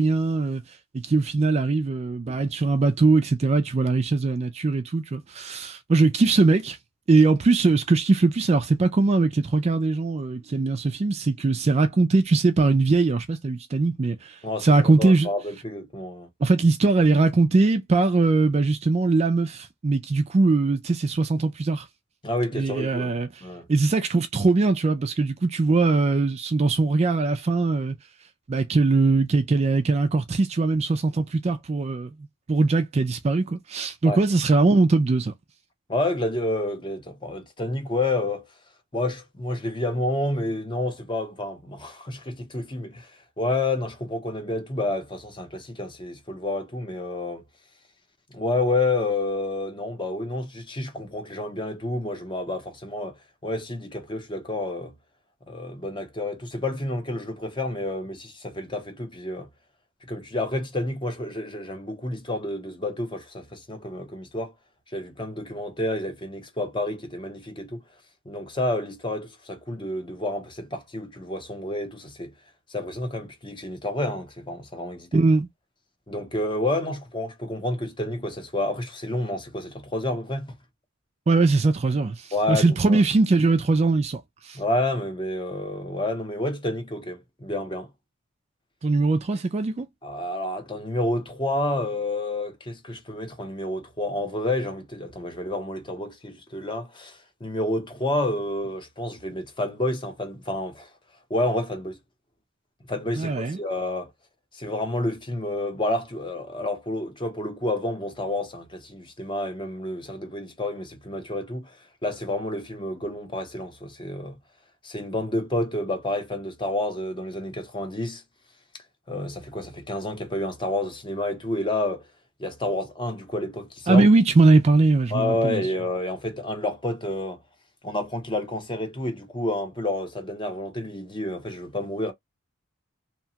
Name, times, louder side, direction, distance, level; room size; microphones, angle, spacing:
voice 1, 0.0-6.8 7.1-15.3 16.4-21.9 22.5-23.3 23.7-28.0 28.5-32.1 32.5-35.3 75.1-75.5 81.3-84.6 88.8-89.9 103.2-103.6 123.9-125.7, right 3 dB, 30° right, 0.3 m, -21 dB
voice 2, 14.4-16.3 22.2-23.7 34.1-34.2 35.9-38.5 38.9-43.1 43.4-47.4 48.3-53.1 53.4-54.9 55.5-59.5 60.0-64.5 64.9-67.8 68.3-72.3 72.7-75.3 76.1-80.6 82.3-83.0 84.5-87.9 90.0-100.9 101.3-102.0 102.9-104.1 104.5-111.8 112.0-114.4 114.8-118.2 119.1-122.1 122.4-124.0 125.1-127.4 127.8-132.1, left 1 dB, 25° left, 0.7 m, -29 dB
2.8 x 2.2 x 2.8 m
head